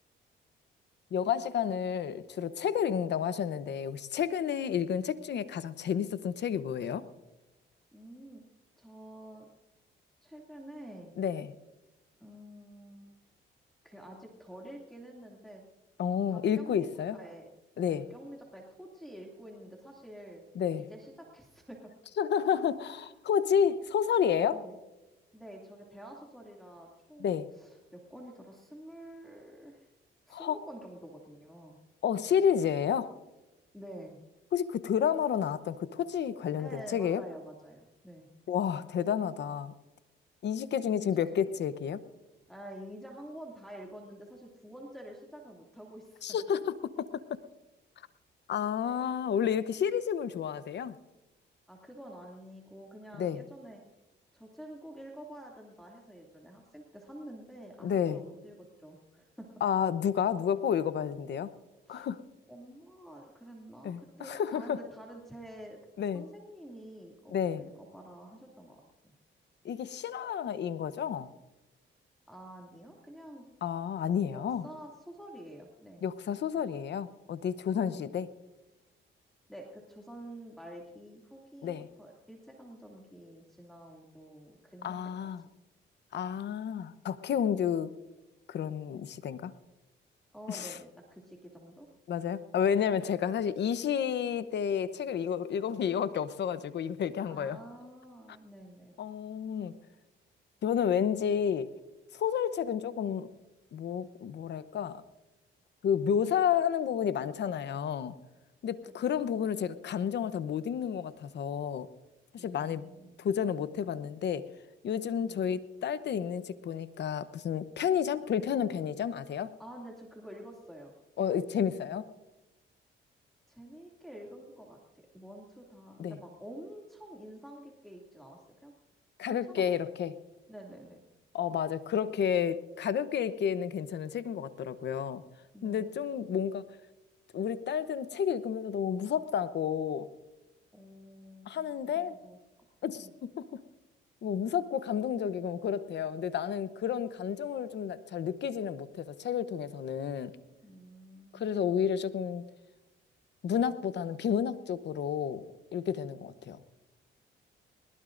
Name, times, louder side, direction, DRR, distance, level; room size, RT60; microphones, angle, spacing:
voice 1, 1.1-7.0 11.2-11.5 16.0-17.2 17.8-18.1 20.5-20.9 22.2-24.6 27.2-27.5 30.3-30.6 32.0-33.1 34.5-37.2 38.5-39.7 40.4-42.0 46.2-47.1 48.5-50.9 53.2-53.4 57.8-58.2 59.6-61.5 61.9-62.2 63.8-64.8 66.0-66.2 67.3-67.6 69.6-71.3 73.6-74.6 76.0-78.3 81.6-81.9 84.8-85.4 86.1-87.9 88.5-89.5 90.5-90.7 92.1-97.6 99.0-99.8 100.6-101.7 102.1-103.3 103.7-105.0 105.8-108.2 108.6-111.9 112.3-112.9 113.2-114.5 114.8-119.5 121.2-122.1 126.0-126.2 129.2-130.1 131.3-135.2 135.6-136.7 137.3-140.1 141.5-142.2 142.8-143.1 144.2-150.3 151.3-152.5 153.4-156.6, left 8 dB, 60° left, 14 dB, 0.9 m, -31 dB
voice 2, 7.9-8.4 8.8-9.5 10.2-11.1 12.2-13.1 13.8-15.6 16.3-17.5 18.1-20.4 20.7-21.9 24.5-24.8 25.3-29.9 30.3-31.8 33.7-34.2 36.6-38.3 40.9-41.5 42.5-46.2 48.8-49.0 51.7-53.8 54.3-59.5 61.9-62.1 62.5-65.8 66.1-69.1 72.3-73.5 74.3-76.0 77.7-77.9 79.5-85.3 90.3-91.9 97.3-98.9 109.1-109.2 112.4-113.3 115.2-115.4 119.6-120.9 123.5-128.7 129.3-129.7 130.5-131.0 135.5-136.0 140.7-142.4 143.0-143.1 144.4-144.7 146.9-147.1 150.6-151.5, right 1 dB, ahead, -3 dB, 2.5 m, -48 dB
21.5 x 20.5 x 2.6 m, 1.1 s
cardioid pair, 90°, 20 cm